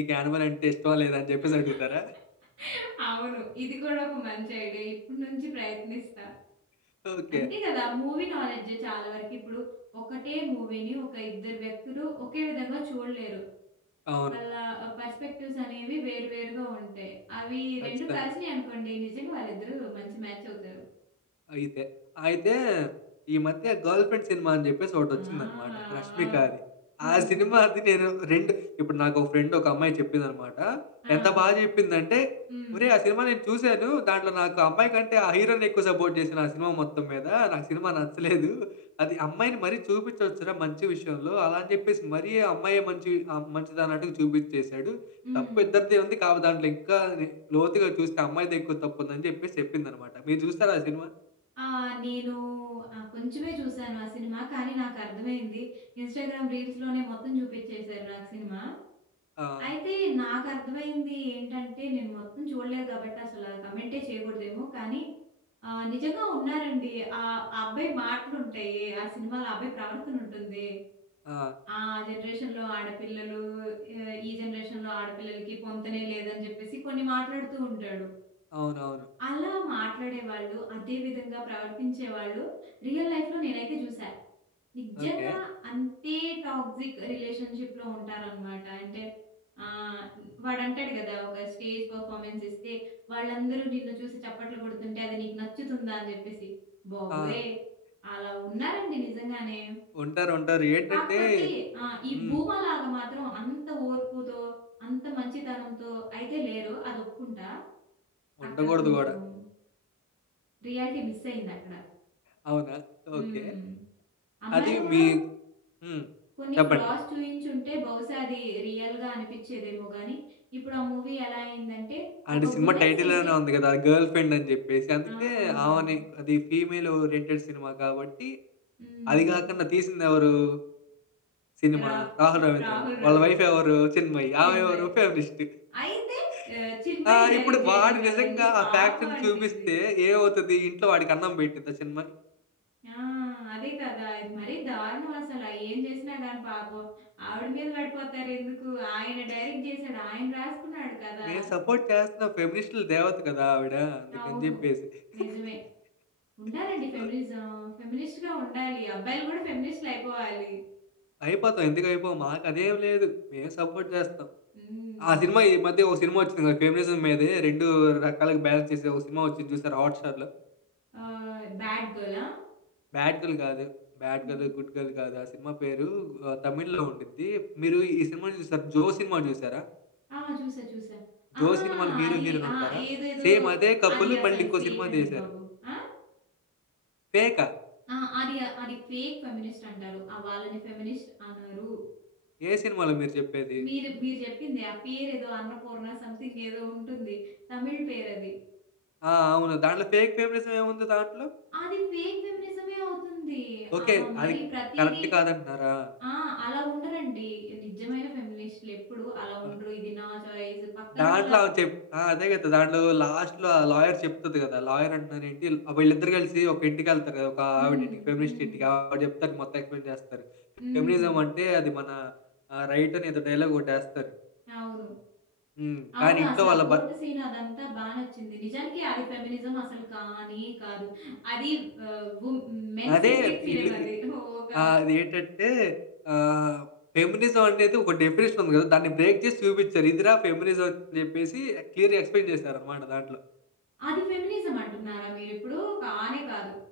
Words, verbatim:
మీకు యానిమల్ అంటే ఇష్టమా లేదా అని చెప్పేసి అడుగుతారా? అవును. ఇది కూడా ఒక మంచి ఐడియా. ఇప్పటి నుంచి ప్రయత్నిస్తా. ఓకే. అంతే కదా! మూవీ నాలెడ్జ్ చాలా వరకు ఇప్పుడు ఒకటే మూవీని ఒక ఇద్దరు వ్యక్తులు ఒకే విధంగా చూడలేరు. అవును. వాళ్ళ ఆహ్, పర్స్పెక్టివ్స్ అనేవి వేరు వేరుగా ఉంటాయి. అవి రెండు ఖచ్చితంగా. కలిసినాయనుకోండి నిజంగా వాళ్ళిద్దరూ మంచి మ్యాచ్ అవుతారు. అయితే. అయితే ఈ మధ్య 'గర్ల్ ఫ్రెండ్' సినిమా అని జెప్పేసి ఆ! ఒకటొచ్చిందనమాట. ఆ! 'రష్మికది.' ఆ హ్మ్. సినిమాది నేను రెండు ఇప్పుడు నాకో ఫ్రెండ్ ఒక అమ్మాయి చెప్పిందనమాట. ఎంత ఆ! బాగా చెప్పిందంటే, హ్మ్. "ఒరేయ్! ఆ సినిమా నేను చూసాను. దాంట్లో నాకు ఆ అమ్మాయి కంటే ఆ హీరో‌నే ఎక్కువ సపోర్ట్ చేశాను ఆ సినిమా మొత్తం మీద. నాకు సినిమా నచ్చలేదు. అది అమ్మాయిని మరీ చూపించొచ్చురా మంచి విషయంలో. అలా అని చెప్పేసి మరీ ఆ అమ్మాయే మంచి ఆహ్, మంచిదన్నట్టుగా చూపించేసాడు. తప్పు హ్మ్. ఇద్దరిదే ఉంది. కాపోతే దాంట్లో ఇంకా లోతుగా చూస్తే అమ్మాయిదే ఎక్కువ తప్పుందని" చెప్పేసి చెప్పిందనమాట. మీరు చూసారా ఆ సినిమా? ఆ! నేను ఆహ్, కొంచెమే చూసాను ఆ సినిమా. కానీ నాకర్థమైంది. ఇన్‌స్టాగ్రామ్ రీల్స్‌లోనే మొత్తం చూపిచ్చేసారు నాకు సినిమా. ఆ! అయితే నాకర్థమైంది ఏంటంటే, నేను మొత్తం చూడలేదు కాబట్టి అసల కమెంటే చేయకూడదేమో. కానీ ఆహ్, నిజంగా ఉన్నారండి. ఆహ్, ఆ అబ్బాయి మాటలుంటాయి. ఆ సినిమాలో ఆ అబ్బాయి ప్రవర్తనుంటుంది. ఆ! ఆ జనరేషన్‌లో ఆడపిల్లలు ఆహ్, ఈ జనరేషన్‌లో ఆడపిల్లలకి పొంతనే లేదని జెప్పేసి కొన్ని మాట్లాడుతూ ఉంటాడు. అవునవును. అలా మాట్లాడేవాళ్ళు, అదే విధంగా ప్రవర్తించేవాళ్ళు రియల్ లైఫ్‌లో నేనైతే జూసా. ఓకే. నిజంగా అంతే టాక్సిక్ రిలేషన్‌షిప్‌లో ఉంటారనమాట. అంటే ఆహ్, వాడంటాడు గదా! ఒక స్టేజ్ పెర్ఫార్మన్స్ ఇస్తే వాళ్ళందరూ నిన్ను చూసి చప్పట్లు కొడుతుంటే అది నీకు నచ్చుతుందా అని జెప్పేసి. ఆ! బాబోయ్! అలా ఉన్నారండి నిజంగానే. ఉంటారు. ఉంటారు. ఏంటంటే కాకపోతే ఆ! ఈ హ్మ్. భూమలాగా మాత్రం అంత ఓర్పుతో, అంత మంచితనంతో అయితే లేరు. అది ఒప్పుకుంటా. అక్కడ ఉండకూడదు కొంచెం గూడా. Reality miss అయిందక్కడ. అవునా? ఓకే. హ్మ్. అది అమ్మాయిలు మీ గూడా హ్మ్. కొన్ని చెప్పండి. ఫ్లాస్ చూయించుంటే బహుశా అది రియల్‌గా అనిపిచ్చేదేమో గానీ, ఇప్పుడు ఆ మూవీ ఎలా అయిందంటే, అంటే ఒక సినిమా వుమెన్ టైటిల్‌లోనే సెంట్రిక్ ఉంది గదా! 'గర్ల్ ఫ్రెండ్' అని జెప్పేసి. అందుకే ఆ! ఆమెని అది ఫీమేల్ ఓరియెంటెడ్ సినిమా కాబట్టి, అది హ్మ్. గాకుండా తీసిందెవరు సినిమా? రా 'రాహుల్ రవీంద్రన్.' రాహుల్ వాళ్ళ వైఫ్ రవీంద్రన్. ఎవరు? చిన్మయి. ఆమె ఎవరు? చిన్మయి. ఫెమినిస్ట్. అయితే ఆహ్, ఆ! చిన్మయి ఇప్పుడు డైరెక్ట్ వాడు జేసింది నిజంగా అవన్నీ ఆ పాపం ఫ్యాక్షన్ అనిపిచ్చింది. చూపిస్తే ఏమవుతది? ఇంట్లో వాడికి అన్నం పెట్టిద్దా చిన్మయి? ఆ! అదే కదా! ఇది మరీ దారుణం అసల. ఏం చేసినా గాని పాపం ఆవిడ మీద పడిపోతారెందుకు? ఆయన డైరెక్ట్ జేసాడు. ఆయన రాసుకున్నాడు కదా! మేము సపోర్ట్ చేస్తున్నాం. ఫెమినిస్టుల దేవత కదా ఆవిడ. అందుకని అవును. జెప్పేసి. నిజమే. ఉండాలండి ఫెమినిజం. ఫెమినిస్ట్‌గా ఉండాలి. అబ్బాయిలు గూడా ఫెమినిస్ట్‌లయిపోవాలి. అయిపోతాం. ఎందుకు అయిపోం? మాకదేం లేదు. మేము సపోర్ట్ చేస్తాం. ఆ హ్మ్. సినిమా ఈ మధ్య ఒక సినిమా వచ్చింది కదా! ఫెమినిజం మీదే రెండు రకాలుగా బ్యాలెన్స్ చేసే ఒక సినిమా వచ్చింది చూసారా హాట్‌స్టార్‌లో? ఆహ్, బ్యాడ్ గర్లా? 'బ్యాడ్ గర్ల్' కాదు. 'బ్యాడ్ హ్మ్. గర్ల్, గుడ్ గర్ల్' కాదు. ఆ సినిమా పేరు ఆహ్, తమిళ్‌లో ఉండిద్ది. మీరు ఈ సినిమా చూసారా? 'జో' సినిమా చూసారా? ఆ! చూసా. చూసా. 'జో' ఆహా! సినిమాలో హీరో, అది హీరోయిన్ ఆ! ఉంటారా? ఏదేదో సేమ్ అదే అది కపుల్ మళ్ళీ అసలు ఇంకో సినిమా ఫేక్ అండి తీశారు. బాబు. ఆ! ఫేకా? ఆ! అది అది ఫేక్ ఫెమినిస్ట్ అంటారు. ఆ! వాళ్ళని ఫెమినిస్ట్ అనరు. ఏ సినిమాలో మీరు చెప్పేది? మీరు మీరు చెప్పింది ఆ పేరేదో అన్నపూర్ణ సంథింగ్ ఏదో ఉంటుంది. తమిళ్ పేరది. ఆ! అవును. దాంట్లో ఫేక్ ఫెమినిజం ఏముంది దాంట్లో? అది ఫేక్ ఫెమినిజమే అవుతుంది. ఓకే. ఆహ్, అది మరి ప్రతీదీ కరెక్ట్ కాదంటున్నారా? ఆ! అలా ఉండరండి. నిజమైన ఫెమినిస్ట్‌లెప్పుడు అలా ఆ! ఉండరు. ఇది నా చాయిస్ పక్కనోళ్ళ దాంట్లో ఆమె చెప్ ఆ! అదే కదా! దాంట్లో లాస్ట్‌లో ఆ లాయర్ చెప్తది కదా! లాయర్ అంటున్నానేంటి వీళ్ళిద్దరూ కలిసి ఒక ఇంటికెళ్తారు కదా! ఒక హ్మ్. ఆవిడింటికి ఫెమినిస్ట్ హ్మ్. ఇంటికి. ఆవిడ చెప్తారు మొత్తం ఎక్స్‌ప్లెయిన్ చేస్తారు. హ్మ్. ఫెమినిజం అంటే అది మన ఆహ్, రైట్ అని ఏదో డైలాగ్ ఒకటేస్తారు. అవును. హ్మ్. కానీ అవును. ఇంట్లో అసల వాళ్ళ భ కోర్ట్ సీన్ అదంతా బా నచ్చింది. నిజానికి అది ఫెమినిజం అసలు కానే కాదు. అది ఆహ్, వుమ్ మెన్ అదే సెంట్రిక్ ఫిల్మ్ ఈళ్ళకి అది. ఒక ఆహ్, అదేంటంటే ఆహ్, ఫెమినిజం అనేది ఒక డెఫినిషన్ ఉంది కదా! దాన్ని బ్రేక్ చేసి చూపిచ్చారు. ఇదిరా ఫెమినిజం అని చెప్పేసి క్లియర్‌గా ఎక్స్‌ప్లెయిన్ చేశారన్నమాట దాంట్లో. అది ఫెమినిజం అంటున్నారా మీరిప్పుడు? కానే కాదు.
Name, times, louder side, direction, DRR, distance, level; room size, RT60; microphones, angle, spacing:
voice 1, 0.0-2.1 7.0-7.5 14.1-14.4 17.8-18.2 21.5-21.9 22.2-22.9 23.3-26.6 27.0-30.8 31.1-32.3 32.7-38.7 39.0-45.0 45.3-51.1 59.4-59.7 71.3-71.5 78.5-79.1 85.0-85.4 97.1-97.4 100.0-101.5 102.1-102.4 108.4-109.1 112.5-112.8 113.1-113.5 114.5-115.2 115.8-116.1 116.6-116.8 122.3-128.4 129.1-130.6 131.6-135.5 137.1-141.5 141.8-142.1 151.2-154.8 157.0-157.1 161.2-164.1 165.0-170.3 172.9-173.7 174.0-179.6 181.4-182.8 183.2-185.2 187.1-187.5 192.4-193.7 199.0-201.3 203.7-204.3 204.8-205.9 209.4-209.5 211.0-220.2 220.7-222.1 222.5-224.1 225.6-226.8 232.9-233.9 234.5-235.7 236.1-236.6 236.9-243.2, left 5 dB, 80° left, 10 dB, 0.5 m, -25 dB
voice 2, 1.4-1.8 2.6-6.3 7.3-9.6 9.9-13.4 14.3-20.8 25.1-26.5 27.0-27.4 31.0-31.4 32.5-32.9 45.2-45.7 51.6-58.7 59.6-65.1 65.6-70.8 71.7-78.1 79.2-84.1 84.7-89.1 89.6-92.8 93.1-96.5 96.8-97.6 98.0-99.8 100.9-104.5 104.8-107.6 108.4-109.4 110.6-111.8 113.1-113.8 114.4-115.1 116.4-120.2 120.5-122.0 122.3-123.3 125.0-126.0 128.8-129.5 131.7-132.0 132.6-133.5 134.4-134.9 135.7-139.7 142.8-146.8 147.2-151.5 154.1-154.6 155.1-155.6 156.4-160.6 164.5-165.3 170.9-172.4 174.2-174.5 180.1-181.0 181.3-183.5 183.9-185.9 187.9-191.8 193.6-198.3 201.5-205.1 206.0-211.4 217.6-218.6 220.6-221.2 224.5-225.0 225.9-234.7 243.8-246.5, equal, 70° right, -9 dB, 2.6 m, -34 dB
6.3 x 4.7 x 3.5 m, 0.78 s
head